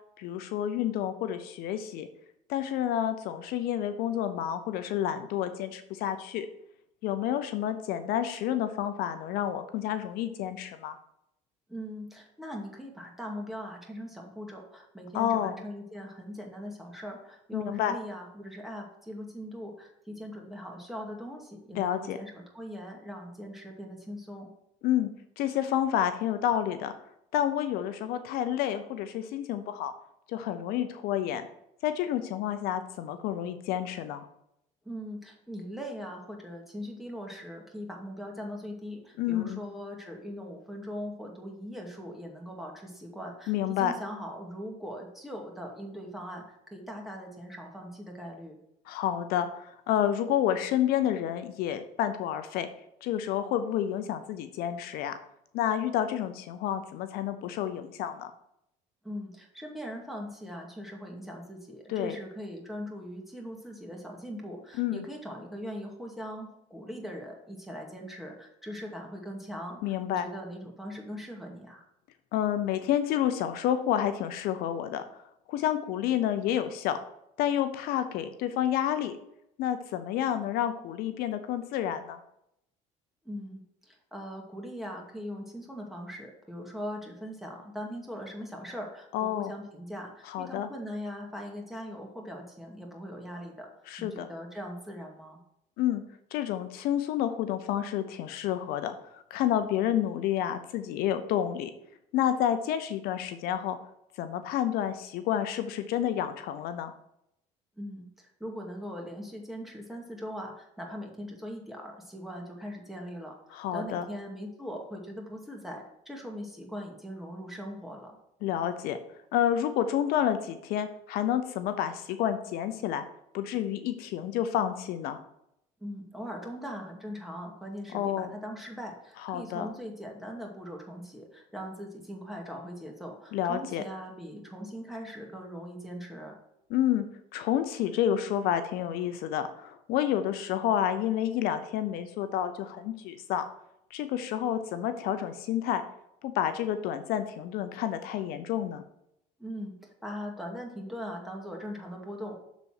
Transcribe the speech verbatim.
比如说运动或者学习，但是呢，总是因为工作忙或者是懒惰坚持不下去。有没有什么简单实用的方法能让我更加容易坚持吗？嗯，那你可以把大目标啊拆成小步骤，每天只完哦，成一件很简单的小事儿，用明白，日历啊或者是 App 记录进度，提前准备好需要的东西，也能了解。够减少拖延，让坚持变得轻松。嗯，这些方法挺有道理的，但我有的时候太累或者是心情不好，就很容易拖延。在这种情况下，怎么更容易坚持呢？嗯，你累啊或者情绪低落时，可以把目标降到最低，比如嗯，说只运动五分钟或读一页书，也能够保持习惯。提前明白。想好如果就的应对方案，可以大大的减少放弃的概率。好的，呃，如果我身边的人也半途而废，这个时候会不会影响自己坚持呀？那遇到这种情况，怎么才能不受影响呢？嗯，身边人放弃啊，确实会影响自己。这时对，可以专注于记录自己的小进步，也可以嗯，找一个愿意互相鼓励的人一起来坚持，支持感会更强。你觉明白。得哪种方式更适合你啊？嗯，每天记录小收获还挺适合我的，互相鼓励呢也有效，但又怕给对方压力。那怎么样能让鼓励变得更自然呢？嗯，呃，鼓励呀，可以用轻松的方式，比如说只分享当天做了什么小事儿，不互相哦，评价。遇到困好的，难呀，发一个加油或表情，也不会有压力的。你觉得是的。这样自然吗？嗯，这种轻松的互动方式挺适合的，看到别人努力啊，自己也有动力。那在坚持一段时间后，怎么判断习惯是不是真的养成了呢？嗯，如果能够连续坚持三四周啊，哪怕每天只做一点儿，习惯就开始建立了。等哪好的，天没做，会觉得不自在，这说明习惯已经融入生活了。了解。呃，如果中断了几天，还能怎么把习惯捡起来，不至于一停就放弃呢？嗯，偶尔中断很正常，关键是别把它哦，当失败，可以从好的，最简单的步骤重启，让自己尽快找回节奏。重启了解。啊，比重新开始更容易坚持。嗯，重启这个说法挺有意思的。我有的时候啊，因为一两天没做到就很沮丧，这个时候怎么调整心态，不把这个短暂停顿看得太严重呢？嗯，把短暂停顿啊当做正常的波动，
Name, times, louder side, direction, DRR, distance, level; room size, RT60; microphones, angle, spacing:
voice 1, 0.2-2.1 2.5-6.5 7.0-11.0 15.1-15.5 17.5-17.9 21.7-22.2 24.8-25.1 25.4-26.9 27.3-29.9 30.3-31.4 31.8-34.3 39.2-39.6 43.5-43.9 48.9-52.7 53.0-55.2 55.5-58.3 61.9-62.2 64.8-65.0 69.8-70.3 72.3-75.1 75.5-77.0 77.4-79.2 79.6-82.2 89.1-89.5 90.2-90.7 93.9-94.3 95.8-96.0 96.3-101.7 102.1-103.8 104.2-106.9 113.5-114.1 118.4-119.0 119.3-123.0 123.3-125.2 127.9-128.3 129.2-129.7 133.3-133.8 136.7-137.1 137.3-143.4 143.9-145.8 146.2-148.8, left 10 dB, 70° left, 10 dB, 0.6 m, -29 dB
voice 2, 11.7-24.5 34.8-48.6 59.0-71.8 83.2-93.7 94.0-95.4 107.8-118.2 125.8-136.4 149.4-149.7 150.0-152.4, equal, ahead, 0 dB, 2.2 m, -40 dB
6.8 x 4.1 x 6.4 m, 0.78 s
supercardioid pair, 80°, 16 cm